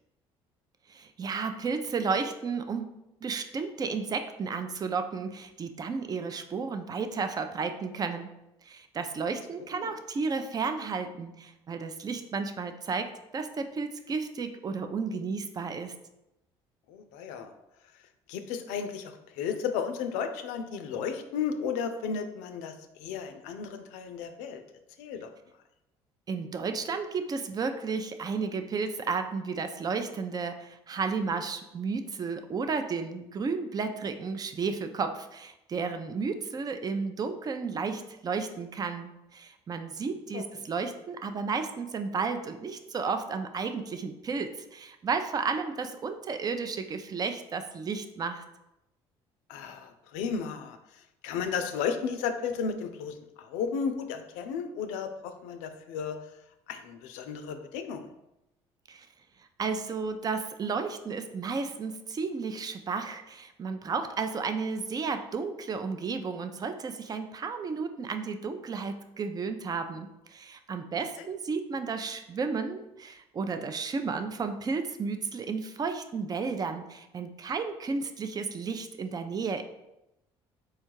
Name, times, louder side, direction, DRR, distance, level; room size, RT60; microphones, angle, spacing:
voice 1, 0.9-8.3 8.6-15.9 26.3-48.4 58.9-59.1 59.6-79.6, right 5 dB, 35° right, 8 dB, 0.5 m, -33 dB
voice 2, 16.9-17.5 18.3-24.6 25.0-25.3 40.3-40.6 49.5-56.2 56.7-58.1 71.2-71.3, left 6 dB, 85° left, 8 dB, 0.5 m, -34 dB
4.5 x 2.3 x 4.6 m, 0.89 s
supercardioid pair, 80°, 12 cm